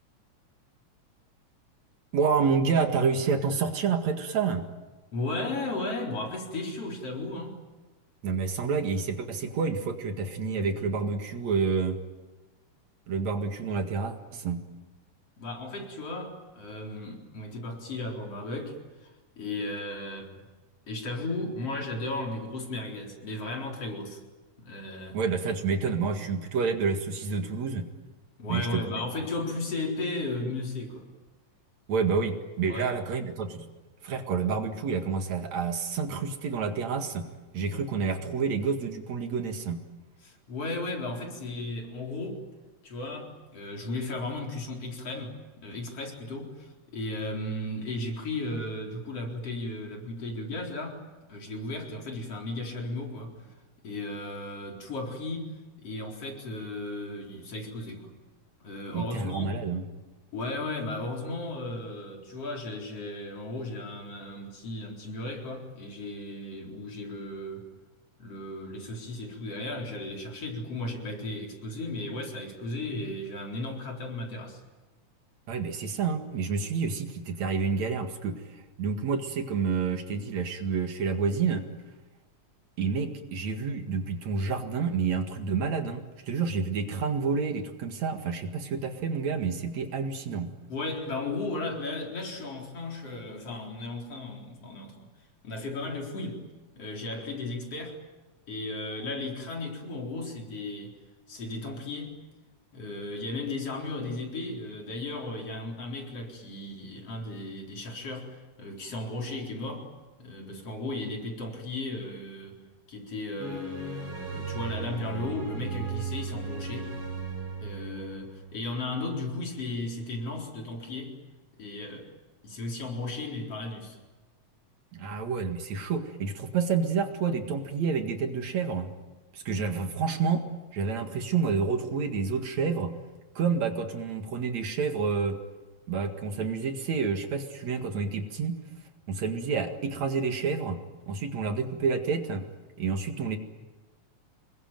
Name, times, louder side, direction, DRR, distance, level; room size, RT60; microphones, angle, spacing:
voice 1, 2.1-4.7 8.2-12.0 13.1-14.6 25.1-27.9 28.5-28.9 31.9-33.7 34.0-37.3 37.5-39.8 58.9-59.8 75.5-78.5 78.8-81.7 82.8-90.5 124.9-128.9 129.3-130.5 130.7-132.9 133.4-135.4 135.9-138.6 139.1-140.8 141.1-142.4 142.8-143.4, right 5 dB, 70° right, 6 dB, 3.2 m, -29 dB
voice 2, 5.1-7.6 15.4-19.1 19.4-20.4 20.9-24.2 24.6-25.2 28.4-31.1 32.7-33.0 40.2-42.4 42.8-51.0 51.3-53.4 53.8-58.1 58.6-59.6 60.3-67.7 68.2-74.6 90.7-95.1 95.4-96.4 96.7-98.0 98.5-101.0 101.3-102.2 102.7-109.9 110.2-112.6 112.9-116.9 117.6-121.2 121.6-122.1 122.4-124.0, left 2 dB, 55° left, 1 dB, 5.1 m, -35 dB
sound 1, 113.4-118.6, right 4 dB, 50° right, 6.9 m, -36 dB
27.0 x 21.5 x 9.2 m, 1.2 s
omnidirectional pair, 3.3 m